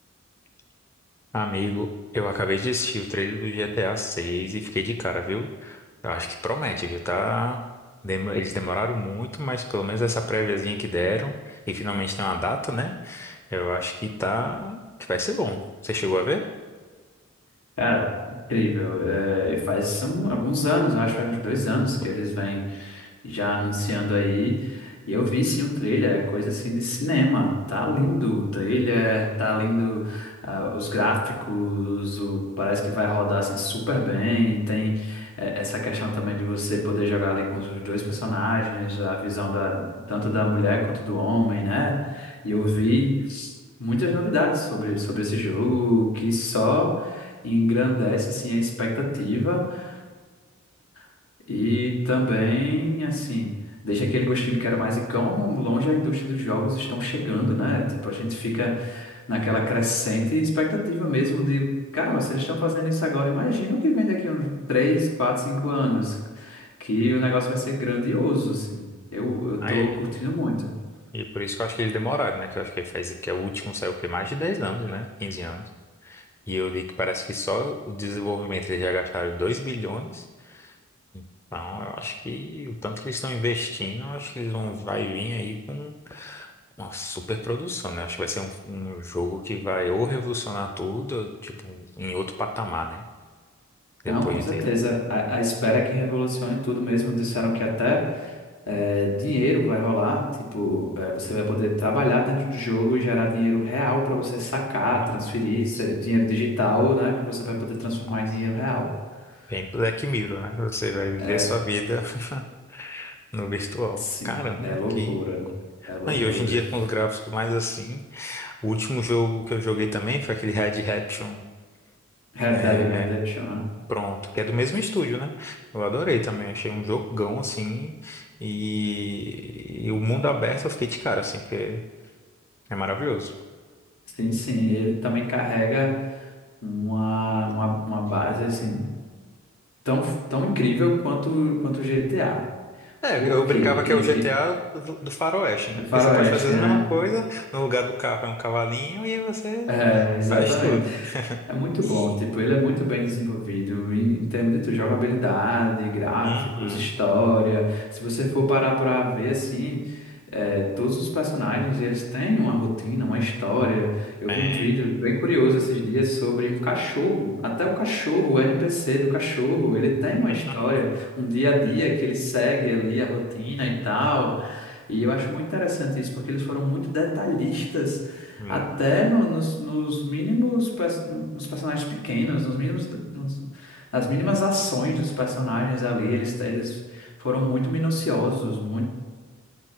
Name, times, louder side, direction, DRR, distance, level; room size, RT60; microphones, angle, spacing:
voice 1, 1.3-1.9 2.1-7.6 8.0-14.8 15.1-16.4 69.6-70.0 71.1-75.6 76.0-80.8 81.1-81.2 81.5-86.5 86.8-93.0 94.0-94.7 105.0-105.1 105.7-105.8 108.1-108.4 109.5-112.4 112.7-115.2 115.8-121.4 122.5-123.1 123.9-131.8 132.7-133.3 143.0-149.7 150.3-151.4 151.8-152.1 156.2-156.9 164.3-164.7 170.5-170.8 178.4-178.7, left 1 dB, 10° left, 4 dB, 0.4 m, -28 dB
voice 2, 17.8-39.8 40.1-43.5 43.8-50.0 51.5-53.5 53.8-70.7 94.1-98.3 98.6-100.2 100.5-108.9 111.2-111.5 114.0-115.4 115.9-116.6 122.3-123.6 134.2-136.3 136.6-138.9 139.8-142.4 142.8-142.9 143.2-144.2 145.7-147.0 149.7-151.1 151.5-156.3 156.6-188.8, left 1 dB, 90° left, -1 dB, 1.7 m, -24 dB
8.5 x 4.5 x 6.1 m, 1.5 s
head